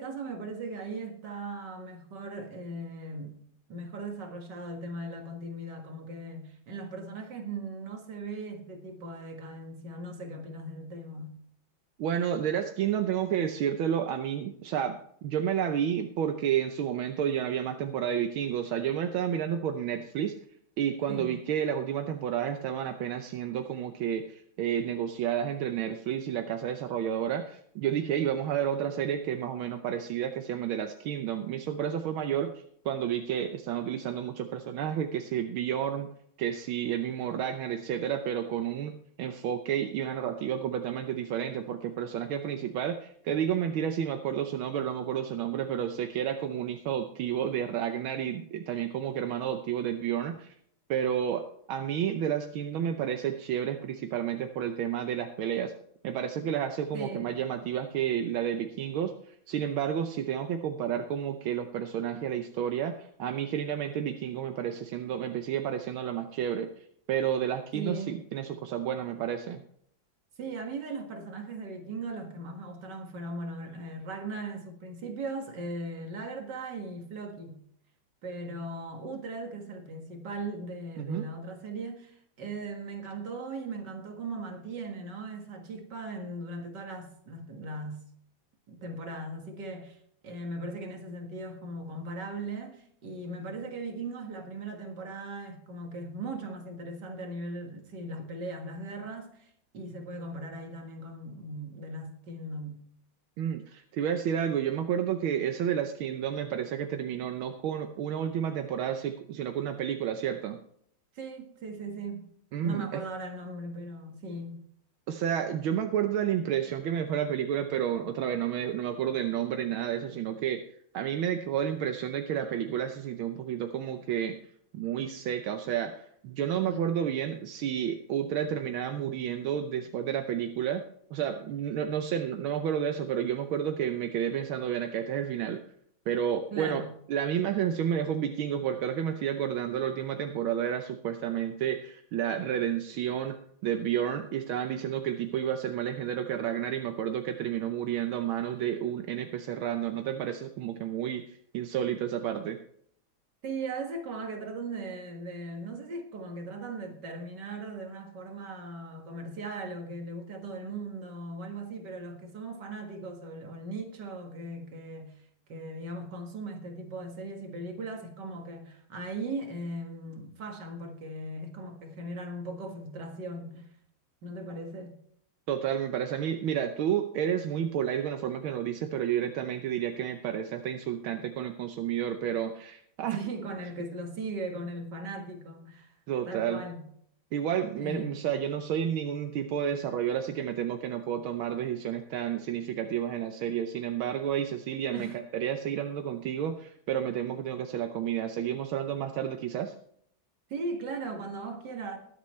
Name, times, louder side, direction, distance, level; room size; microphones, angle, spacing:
voice 1, 0.0-3.4 3.7-11.3 21.1-21.3 56.9-57.3 67.7-68.2 70.4-77.6 78.2-88.1 88.7-102.8 111.2-112.3 112.6-114.6 126.6-126.8 136.5-137.0 153.4-165.2 165.5-173.7 174.2-175.0 183.1-186.0 186.2-186.8 187.8-188.3 194.9-195.2 200.5-202.0, right 2 dB, 55° right, 2.3 m, -38 dB
voice 2, 12.0-20.4 20.8-32.5 32.8-36.1 36.4-50.5 50.9-55.7 56.0-59.1 59.5-66.7 67.1-69.6 81.0-81.3 103.4-110.6 112.5-113.0 115.1-120.6 120.9-124.4 124.7-130.8 131.1-135.6 136.1-136.8 137.1-143.4 143.6-151.2 151.5-152.6 175.5-183.2 186.1-186.6 187.3-199.7, right 9 dB, 80° right, 1.6 m, -31 dB
21.0 x 8.0 x 3.2 m
omnidirectional pair, 2.2 m